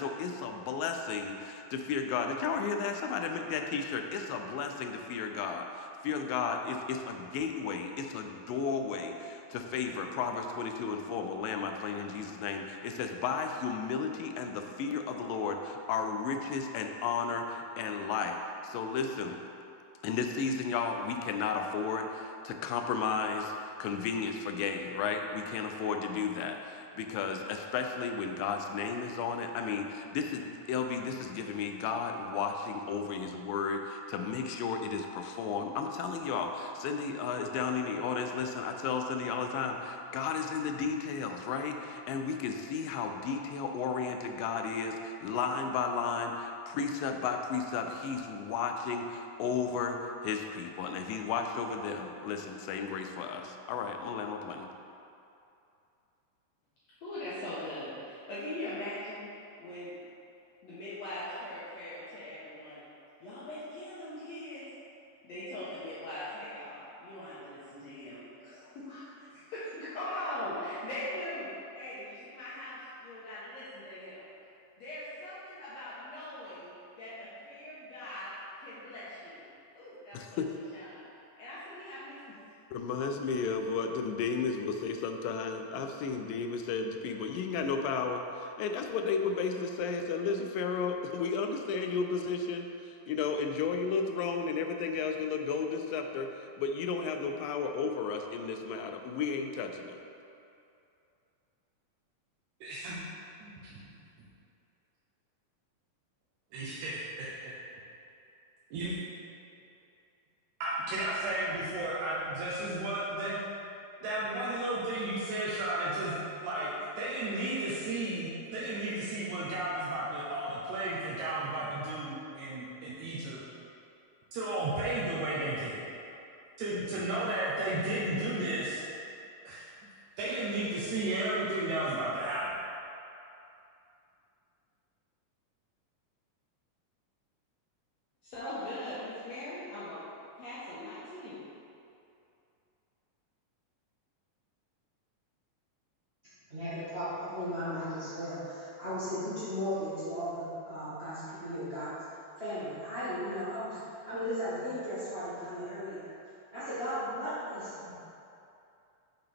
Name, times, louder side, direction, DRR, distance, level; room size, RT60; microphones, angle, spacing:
voice 1, 0.0-18.4 18.6-19.4 20.0-50.0 50.2-54.7 80.1-80.5 82.7-96.3 96.6-100.0, left 5 dB, 90° left, 5 dB, 2.3 m, -33 dB
voice 2, 57.0-59.3 59.6-60.0 60.6-62.8 63.2-64.7 65.2-74.3 74.8-79.5 79.8-81.0 81.4-82.4 138.2-140.0 140.4-141.4, left 1 dB, 65° left, -10 dB, 1.8 m, -41 dB
voice 3, 102.6-103.0 106.5-107.3 108.7-108.9 110.6-113.4 114.0-116.7 117.0-123.4 124.3-125.8 126.6-128.8 129.5-129.7 130.2-132.4, right 1 dB, 75° right, -7 dB, 1.9 m, -33 dB
voice 4, 146.5-151.9 152.4-153.8 154.0-156.1 156.5-157.9, equal, 50° right, -14 dB, 0.7 m, -36 dB
6.6 x 5.8 x 3.4 m, 2.7 s
omnidirectional pair, 3.9 m